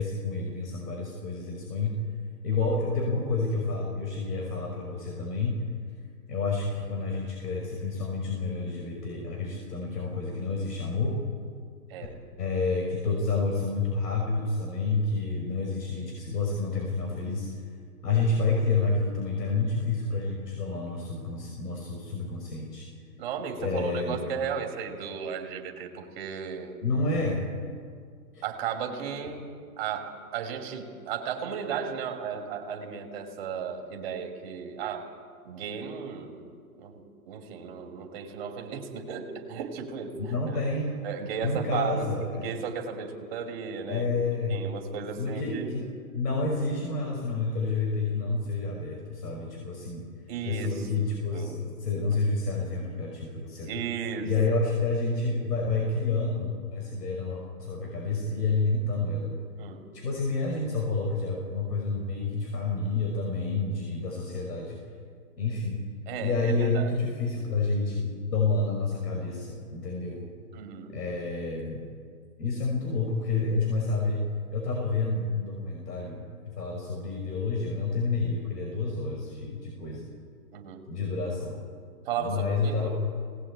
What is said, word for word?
com ele, pensando várias coisas, eles põem... Igual, tem uma coisa que eu, falo, eu cheguei a falar para você também, eu acho que quando a gente cresce, principalmente no meio L G B T, acreditando que é uma coisa que não existe amor, é, é, que todos os amores são muito rápidos também, que não existe gente que se gosta, que não tem um final feliz, a gente vai criando aquilo também, então é muito difícil pra gente domar o nosso, nosso subconsciente. Não, amigo, você é... falou um negócio que é real isso aí do L G B T, porque... Não é? Acaba que a, a gente, até a comunidade, né, alimenta essa ideia que, ah, gay não, enfim, não, não tem final feliz, né? Tipo isso. Não tem. É, gay é safado, gay só quer saber de putaria, né? É... Enfim, umas coisas assim. Que... Não existe um relacionamento L G B T que não seja aberto, sabe? Tipo assim. Isso. Que, tipo, você não seja viciado em aplicativo. Isso. E aí eu acho que a gente vai, vai criando essa ideia na nossa cabeça e alimentando ela. Hum. Tipo assim, a gente só coloca de alguma coisa no meio de família também, de, da sociedade. Enfim. É, e aí é, é muito difícil pra gente domar na nossa cabeça, entendeu? Uhum. É, isso é muito louco, porque a gente começa a ver. Eu tava vendo um documentário que falava sobre ideologia, eu não terminei ele, porque ele é duas horas de, de coisa, uhum. de duração. Falava sobre o quê?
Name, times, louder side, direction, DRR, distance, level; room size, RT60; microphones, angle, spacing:
voice 1, 0.0-2.0 2.4-5.6 6.3-11.2 12.4-17.5 18.0-22.9 23.6-24.2 26.8-27.4 28.3-28.4 40.2-41.0 41.4-42.5 43.9-44.6 45.2-45.9 46.1-50.0 50.4-53.8 54.2-59.3 59.9-64.8 65.4-65.8 66.2-70.2 70.9-71.8 72.4-74.2 74.5-80.1 80.9-81.6 82.2-82.9, left 3 dB, 75° left, -1 dB, 5.6 m, -29 dB
voice 2, 23.2-26.7 28.4-29.4 29.8-35.1 35.4-36.4 36.8-40.2 41.0-44.1 44.5-45.7 50.3-50.9 51.3-51.6 52.1-52.2 53.7-54.3 59.6-59.9 66.1-66.9 70.5-70.9 80.5-80.8 82.1-82.9, right 7 dB, 30° right, 2 dB, 2.8 m, -35 dB
20.5 x 18.5 x 8.8 m, 2.1 s
hypercardioid pair, 170°, 48 cm